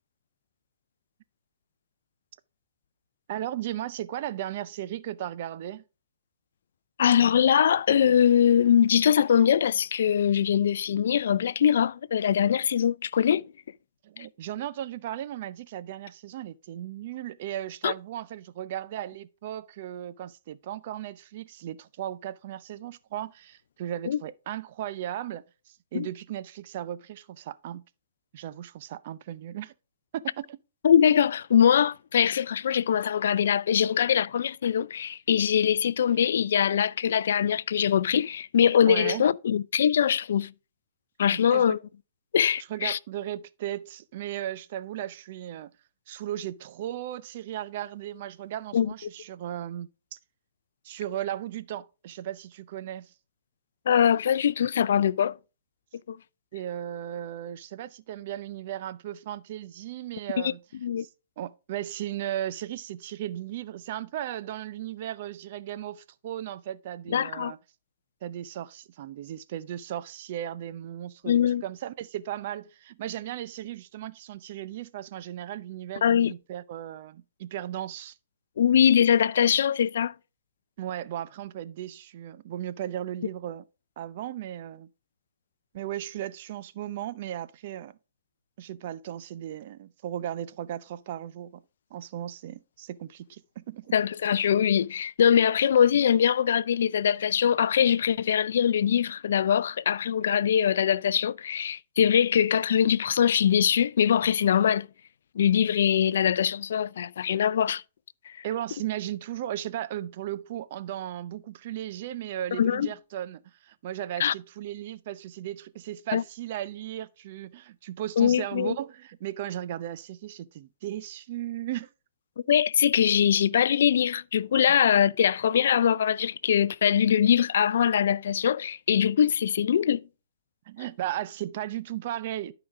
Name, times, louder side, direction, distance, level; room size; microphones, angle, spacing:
voice 1, 3.3-5.8 14.0-27.8 28.3-29.7 30.1-30.6 38.9-39.3 41.3-41.8 42.6-45.7 46.1-50.2 50.8-53.1 56.5-60.6 61.0-61.1 61.4-67.6 68.2-78.2 80.8-83.6 84.0-84.9 85.7-88.0 88.6-91.6 91.9-93.9 108.4-121.9 130.7-132.5, right 12 dB, 50° right, 0.6 m, -36 dB
voice 2, 7.0-13.4 17.8-17.9 24.1-24.2 25.9-26.1 30.8-40.5 41.2-41.8 42.3-43.0 48.7-48.9 53.9-55.4 56.1-56.2 60.4-60.5 60.8-61.0 67.1-67.5 71.3-71.6 76.0-76.3 78.6-80.1 93.9-104.9 105.4-107.8 108.3-108.4 112.6-112.9 114.2-114.3 116.1-116.2 118.2-118.8 122.5-130.0, left 8 dB, 65° left, 0.4 m, -22 dB
12.0 x 5.0 x 3.7 m
hypercardioid pair, 135°, 0 cm